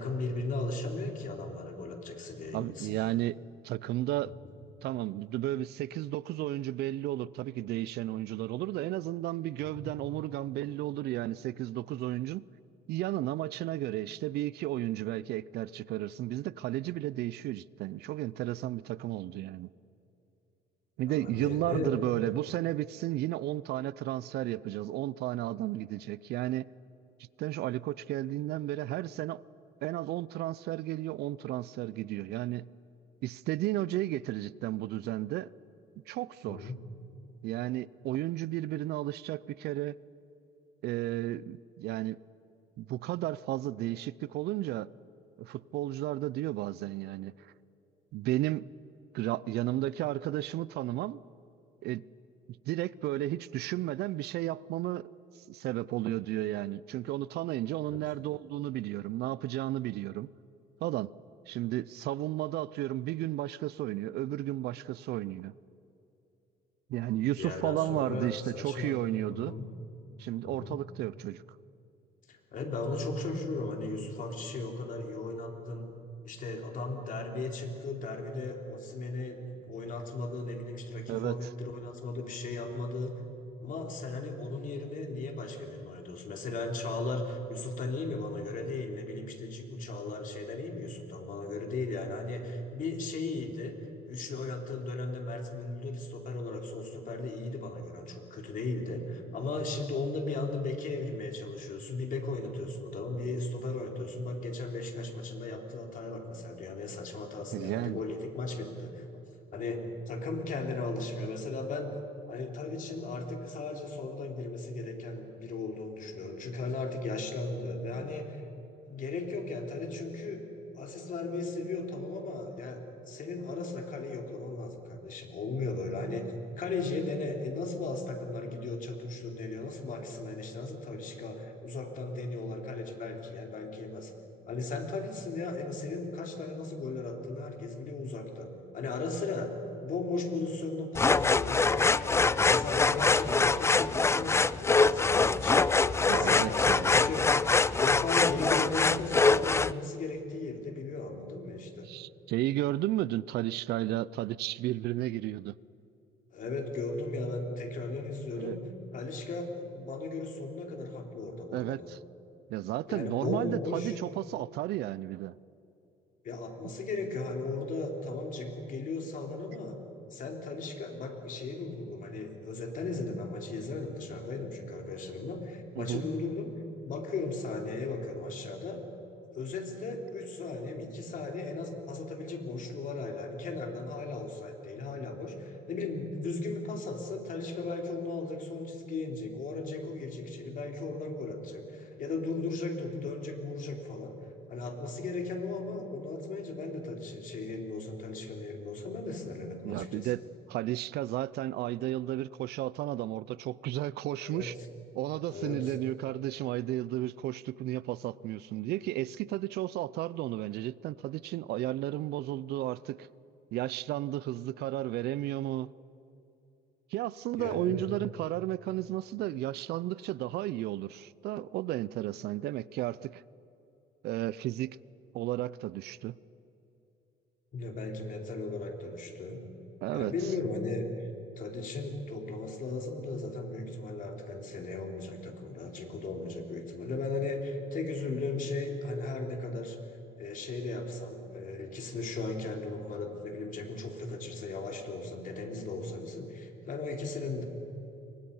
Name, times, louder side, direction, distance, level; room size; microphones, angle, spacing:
voice 1, 0.0-3.0 9.7-9.9 21.0-21.9 36.5-36.8 57.9-58.0 67.2-69.0 69.3-69.7 70.4-70.8 72.3-75.9 76.2-83.1 83.6-93.8 94.1-109.2 109.5-111.9 112.3-118.4 118.9-120.4 120.7-122.8 123.1-134.1 134.5-151.9 156.3-158.6 158.9-161.9 162.9-164.0 166.2-169.8 170.1-176.6 176.8-178.8 179.3-194.2 194.5-200.1 204.2-204.7 205.3-205.7 217.4-217.9 227.5-229.5 229.9-231.1 231.4-239.8 240.2-247.5, left 3 dB, 50° left, 3.9 m, -36 dB
voice 2, 2.5-3.4 3.6-4.3 4.8-12.4 12.9-19.7 21.0-26.7 27.4-29.4 29.8-32.7 33.2-35.5 36.1-36.7 37.4-39.9 40.8-42.2 42.8-44.9 45.4-47.3 48.1-48.7 49.1-51.2 51.8-52.0 52.7-55.1 55.5-60.3 60.8-61.1 61.5-65.5 66.9-69.5 70.2-71.4 81.1-81.5 107.5-108.0 146.1-147.0 151.9-155.6 158.4-158.6 161.5-162.0 162.5-165.4 175.8-176.0 199.6-200.2 200.5-204.5 204.9-213.1 213.5-215.7 216.9-223.2 224.0-224.8 225.1-226.2 229.8-230.1, right 15 dB, 75° right, 0.5 m, -33 dB
sound 1, 140.9-149.7, left 4 dB, 15° left, 0.4 m, -24 dB
29.5 x 23.5 x 5.6 m
cardioid pair, 110°, 17 cm